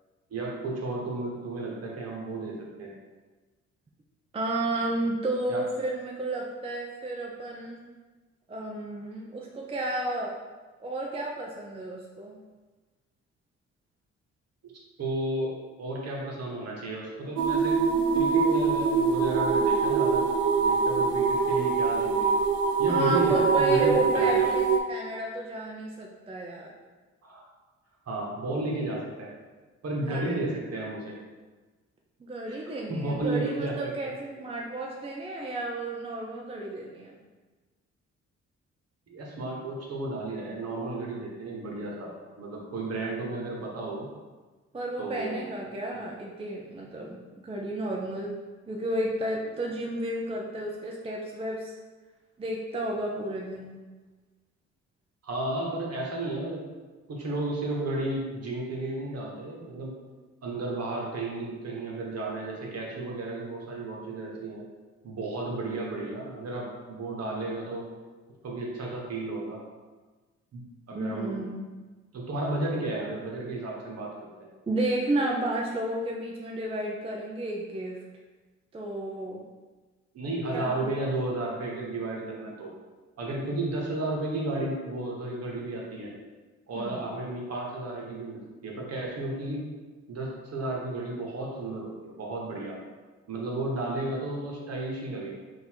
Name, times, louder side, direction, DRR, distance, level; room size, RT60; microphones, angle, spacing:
voice 1, 0.3-2.9 5.5-5.6 15.0-15.5 15.8-17.8 18.1-20.3 20.6-22.3 22.8-24.6 27.2-27.4 28.1-29.3 29.8-31.2 32.5-32.6 32.9-33.9 39.1-44.1 45.0-45.5 45.9-46.0 55.2-56.6 57.1-59.9 60.4-64.6 65.0-67.8 68.4-69.6 70.5-70.6 70.9-71.4 72.1-74.1 74.4-74.5 80.1-82.7 83.2-86.1 86.7-89.6 90.1-92.8 93.3-95.3, right 2 dB, 55° right, -2 dB, 1.2 m, -33 dB
voice 2, 4.3-7.8 8.5-10.4 10.8-12.4 22.9-26.7 30.0-30.3 32.2-37.1 44.7-48.4 48.7-51.7 52.4-53.8 70.9-71.7 74.7-78.0 78.7-79.4 80.5-80.9 86.7-87.0, right 2 dB, 20° right, -1 dB, 0.5 m, -32 dB
sound 1, 17.4-24.8, right 5 dB, 85° right, 0.5 m, -24 dB
3.9 x 2.7 x 4.4 m, 1.3 s
cardioid pair, 90°, 30 cm